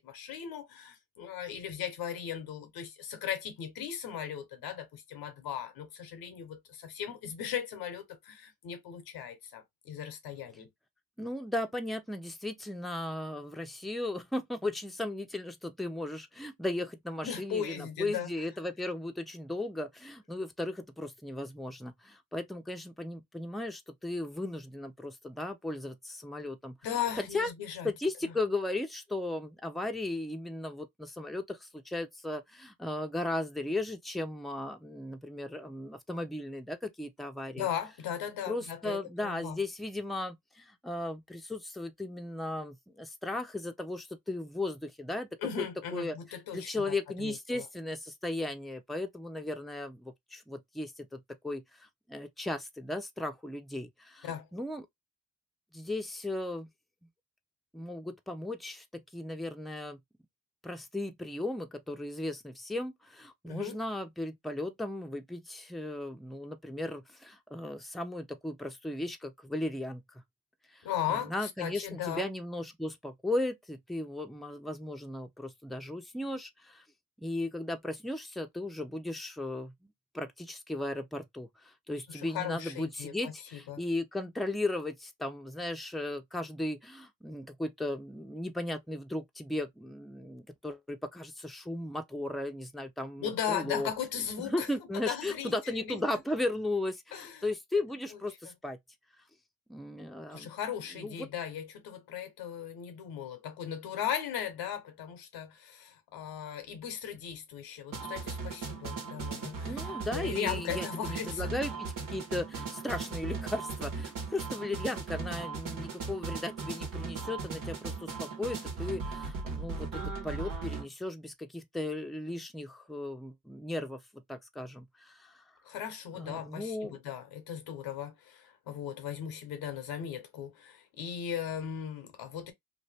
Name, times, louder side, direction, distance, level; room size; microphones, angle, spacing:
voice 1, 0.0-10.7 17.2-18.3 26.8-27.9 28.2-28.3 37.6-39.6 45.4-47.7 54.2-54.5 63.5-63.8 70.8-72.3 82.1-83.8 93.2-94.7 94.9-96.0 97.1-97.4 100.3-111.5 125.6-132.5, left 9 dB, 85° left, 0.9 m, -37 dB
voice 2, 11.2-26.8 27.2-27.5 27.8-37.7 38.5-45.3 45.6-45.7 45.9-54.9 55.7-56.7 57.7-60.0 60.6-70.2 70.7-70.9 71.1-76.8 77.2-93.9 94.4-98.8 99.7-100.5 101.0-101.3 109.6-125.4 126.1-127.0, left 2 dB, ahead, 0.6 m, -36 dB
sound 1, 107.9-120.8, right 4 dB, 70° right, 1.3 m, -38 dB
2.6 x 2.5 x 3.2 m
supercardioid pair, 55°, 35 cm